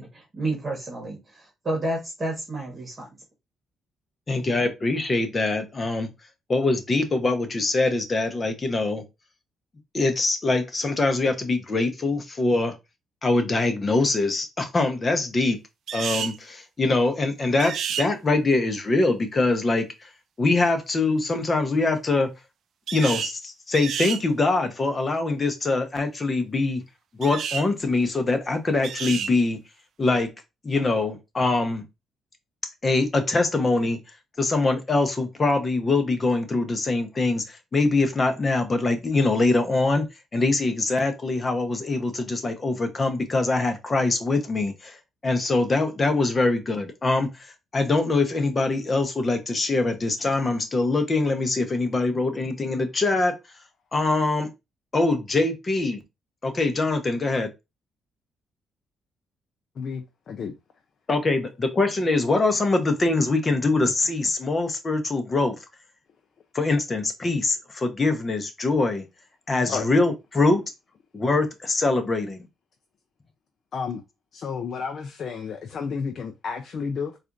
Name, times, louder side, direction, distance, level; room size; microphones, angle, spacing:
voice 1, 0.0-3.1, right 1 dB, 30° right, 1.3 m, -30 dB
voice 2, 4.3-6.1 6.5-9.0 9.9-12.7 13.2-15.6 15.9-20.1 20.4-22.3 22.9-26.8 27.2-29.6 30.0-30.3 30.6-31.8 32.8-34.0 34.4-40.0 40.3-45.0 45.2-53.3 53.9-54.5 54.9-56.0 56.4-57.5 61.1-65.5 66.5-69.1 69.5-70.6 71.1-72.4, left 3 dB, 30° left, 0.8 m, -23 dB
sound 1, 15.9-16.4 17.6-18.1 22.9-23.3 23.7-24.2 27.2-27.7 28.8-29.3, right 8 dB, 65° right, 0.4 m, -30 dB
voice 3, 59.8-60.5 69.7-69.9 73.7-74.0 74.3-77.2, left 5 dB, 55° left, 0.5 m, -31 dB
4.1 x 2.5 x 2.5 m
cardioid pair, 90°, 0 cm